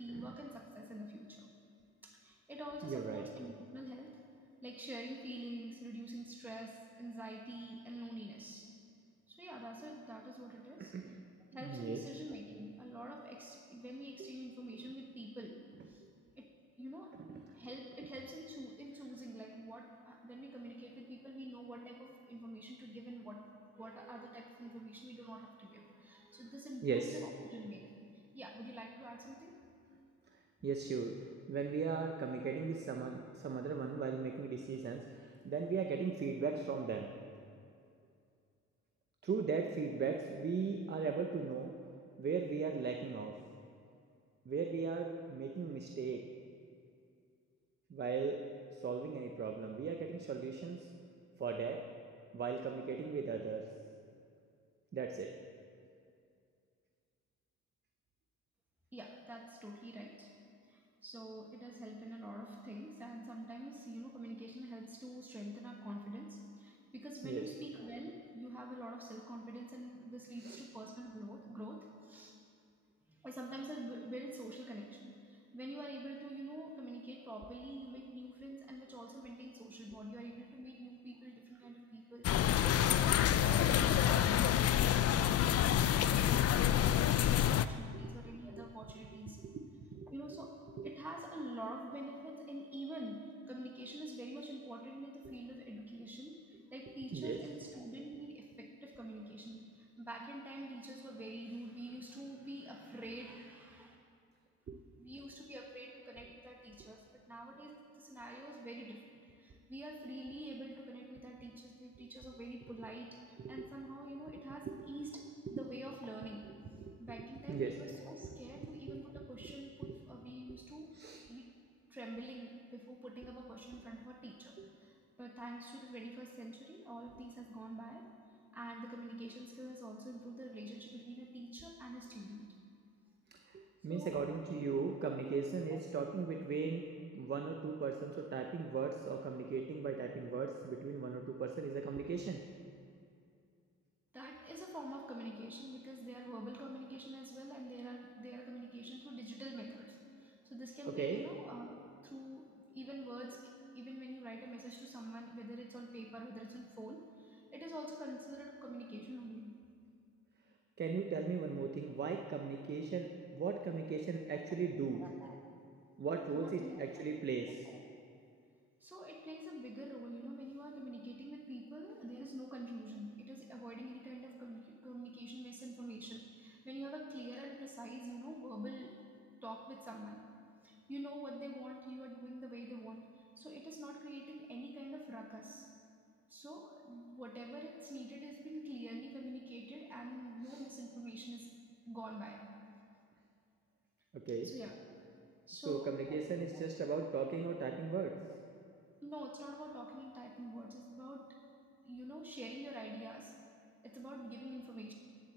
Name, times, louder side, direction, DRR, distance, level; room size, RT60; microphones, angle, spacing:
voice 1, 0.0-1.5 2.0-4.2 4.6-8.7 9.3-11.0 11.5-16.0 16.4-16.5 16.8-17.1 17.5-23.5 23.7-29.6 58.9-60.3 60.7-72.4 73.1-89.4 90.1-90.6 90.8-104.0 104.7-116.5 117.0-120.9 121.3-121.5 121.9-128.1 128.5-132.6 133.9-134.4 134.9-135.2 135.7-135.8 144.1-159.5 164.5-164.6 164.9-165.4 166.3-167.0 167.6-167.8 168.8-179.0 179.4-180.3 180.6-185.7 186.3-191.5 191.9-192.5 194.4-194.8 195.5-196.0 196.5-196.6 199.0-201.4 201.8-203.3 203.8-204.9, right 1 dB, 5° right, 0 dB, 1.2 m, -48 dB
voice 2, 2.8-3.2 10.8-11.2 11.6-12.0 14.2-14.3 17.2-17.4 26.8-27.2 30.3-31.2 31.5-37.1 39.2-41.7 42.2-43.4 44.5-46.2 47.9-48.4 48.7-50.9 51.4-51.8 52.3-53.7 54.9-55.3 67.2-67.4 70.4-70.6 88.6-88.7 89.4-89.5 89.9-90.1 90.8-90.9 97.1-97.4 104.7-104.8 113.6-113.7 114.7-114.8 116.8-116.9 117.5-117.7 118.9-119.0 119.8-119.9 120.5-120.6 120.9-121.2 124.6-124.7 133.3-136.9 137.1-142.4 151.0-151.2 160.8-165.0 166.0-167.7 190.5-190.6 194.1-194.5 195.7-198.2, right 5 dB, 35° right, 4 dB, 0.7 m, -38 dB
sound 1, 82.2-87.7, left 10 dB, 55° left, 0.5 m, -28 dB
10.5 x 7.5 x 7.7 m, 2.4 s
cardioid pair, 90°, 30 cm